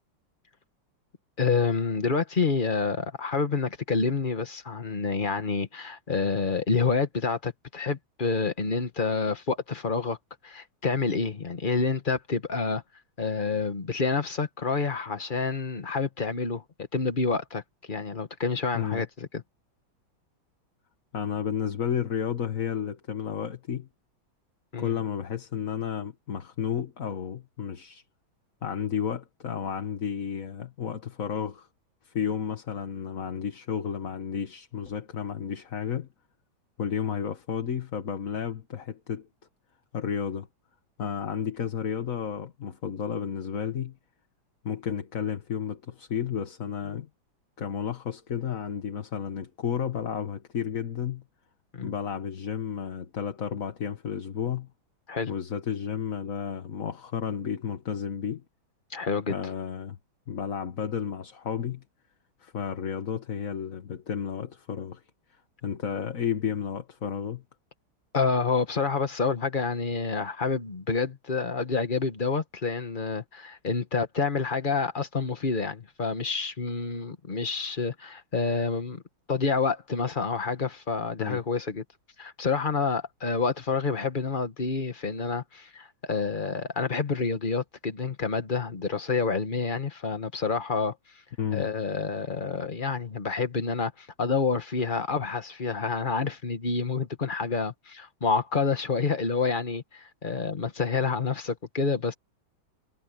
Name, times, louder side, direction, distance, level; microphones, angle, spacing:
voice 1, 1.4-10.2 10.4-12.8 13.2-16.6 16.9-17.6 17.9-19.4 24.7-24.9 51.7-51.9 55.1-55.3 58.9-59.3 68.1-79.0 79.3-81.8 82.2-90.9 91.5-102.1, left 4 dB, 25° left, 1.5 m, -28 dB
voice 2, 18.7-19.1 21.1-23.9 24.8-28.0 28.6-31.7 32.0-36.1 36.8-39.3 39.9-40.5 41.0-44.0 44.6-47.1 47.6-51.2 51.8-54.7 55.3-58.4 59.3-60.0 60.3-61.8 62.4-65.0 65.3-67.4 81.2-81.4 91.4-91.7, left 7 dB, 45° left, 1.8 m, -32 dB
omnidirectional pair, 2.1 m